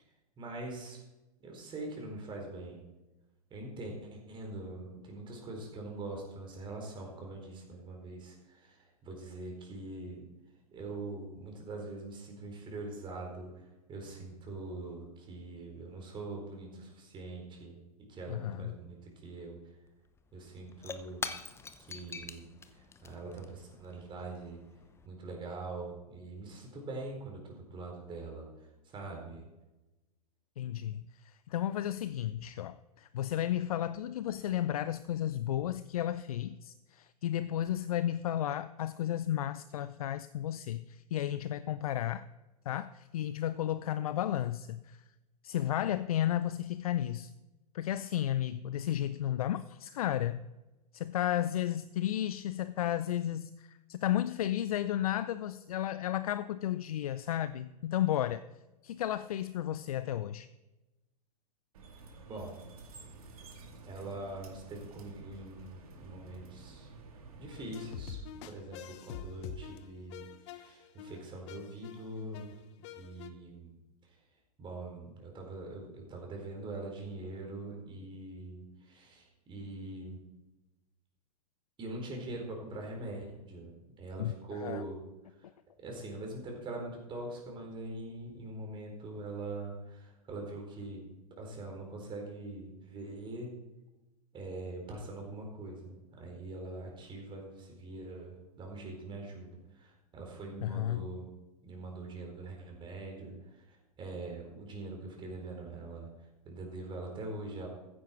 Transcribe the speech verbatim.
Mas eu sei que ele não me faz bem. Eu entendo. Tem muitas coisas que eu não gosto nessa relação, como eu disse mais uma vez. Vou dizer que eu muitas das vezes me sinto inferiorizado. Eu sinto que eu não sou bonito o suficiente e que ela é muito mais Aham. bonita que eu. Eu sinto que ela tem uma personalidade muito legal e me sinto bem quando eu tô do lado dela, sabe? Entendi. Então vamos fazer o seguinte, ó. Você vai me falar tudo que você lembrar das coisas boas que ela fez, e depois você vai me falar as coisas más que ela faz com você. E aí a gente vai comparar, tá? E a gente vai colocar numa balança. Se vale a pena você ficar nisso. Porque assim, amigo, desse jeito não dá mais, cara. Você tá às vezes triste, você tá às vezes. Você tá muito feliz, aí do nada você- ela, ela acaba com o teu dia, sabe? Então bora. O que que ela fez por você até hoje? Bom, ela esteve comigo em momentos difíceis, por exemplo, quando eu tive infecção de ouvido e, bom, eu tava, eu, eu tava devendo ela dinheiro e, e, e eu não tinha dinheiro para comprar remédio. Aí ela Aham. ficou, é assim, ao mesmo tempo que ela é muito tóxica, mas aí em um momento ela, ela viu que, assim, ela não consegue ver é, passando alguma coisa. Aí ela ativa, se vira, dá um jeito e me ajuda. Ela foi e me Aham. mandou, me mandou o dinheiro do remédio, é, o dinheiro que eu fiquei devendo ela, eu devo ela até hoje.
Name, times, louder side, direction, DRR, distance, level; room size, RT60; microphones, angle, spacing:
voice 1, 0.4-1.0 1.4-2.8 3.5-10.3 10.7-19.6 20.3-21.3 21.8-24.6 25.0-29.4 62.3-62.6 63.9-66.9 67.4-72.5 73.0-73.7 74.0-74.1 74.6-80.2 81.8-83.7 84.0-85.0 85.3-85.5 85.8-91.1 91.4-93.5 94.3-101.3 101.6-106.1 106.4-107.7, right 2 dB, 25° right, 1 dB, 4.3 m, -43 dB
voice 2, 18.3-18.8 30.6-42.2 42.7-45.0 45.4-47.3 47.7-50.4 50.9-58.4 58.8-60.5 84.2-84.8 100.6-101.1, left 12 dB, 65° left, 14 dB, 0.5 m, -33 dB
Shatter / Crushing, 19.9-20.0 20.2-25.1, left 4 dB, 15° left, 0.8 m, -45 dB
sound 1, 61.7-68.0, right 3 dB, 65° right, 2.3 m, -51 dB
sound 2, 67.5-73.3, left 7 dB, 50° left, 1.1 m, -45 dB
15.0 x 9.3 x 4.5 m, 1.0 s
figure-of-eight pair, 100°, 20 cm